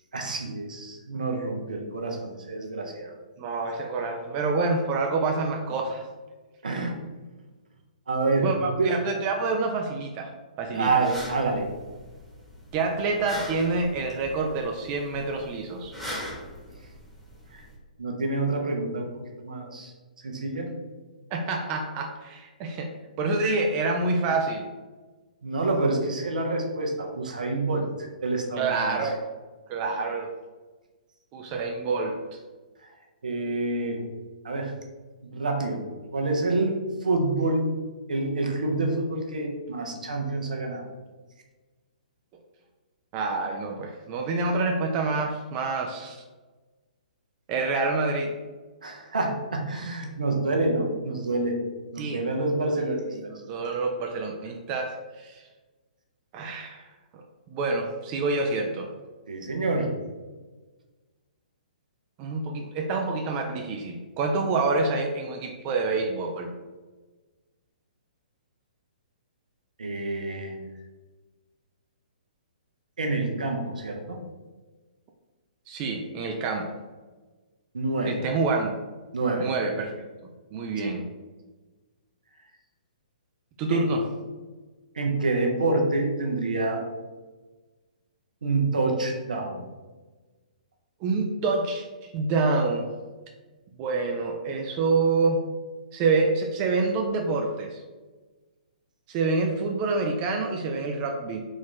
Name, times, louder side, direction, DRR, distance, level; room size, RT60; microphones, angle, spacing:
voice 1, 0.1-3.1 6.6-7.0 8.1-8.9 10.7-11.7 17.5-17.6 18.0-19.1 19.4-19.9 20.2-20.7 25.4-29.1 33.2-34.0 34.4-34.7 35.2-35.8 36.1-37.7 38.1-40.8 48.8-51.6 51.9-53.3 59.3-59.9 69.8-70.6 73.0-74.2 77.7-78.2 79.1-79.5 80.8-80.9 83.7-83.8 84.9-86.8 88.4-89.7, right 2 dB, 70° right, 1 dB, 0.8 m, -27 dB
voice 2, 3.4-6.1 8.4-10.3 10.6-10.9 12.7-15.9 21.3-22.9 23.2-24.7 28.6-29.2 29.7-30.3 31.3-32.2 43.1-46.2 47.5-48.3 52.0-52.2 53.4-55.4 56.3-56.9 57.1-57.2 57.5-58.9 62.2-66.5 75.7-76.8 78.1-78.7 79.4-79.9 80.5-81.1 83.6-84.0 91.0-92.9 93.8-95.4 95.9-97.8 99.1-101.4, right 3 dB, 30° right, 2 dB, 0.3 m, -27 dB
sound 1, 11.0-17.7, equal, 5° left, 1.1 m, -41 dB
3.7 x 2.4 x 3.6 m, 1.3 s
figure-of-eight pair, 125°, 4 cm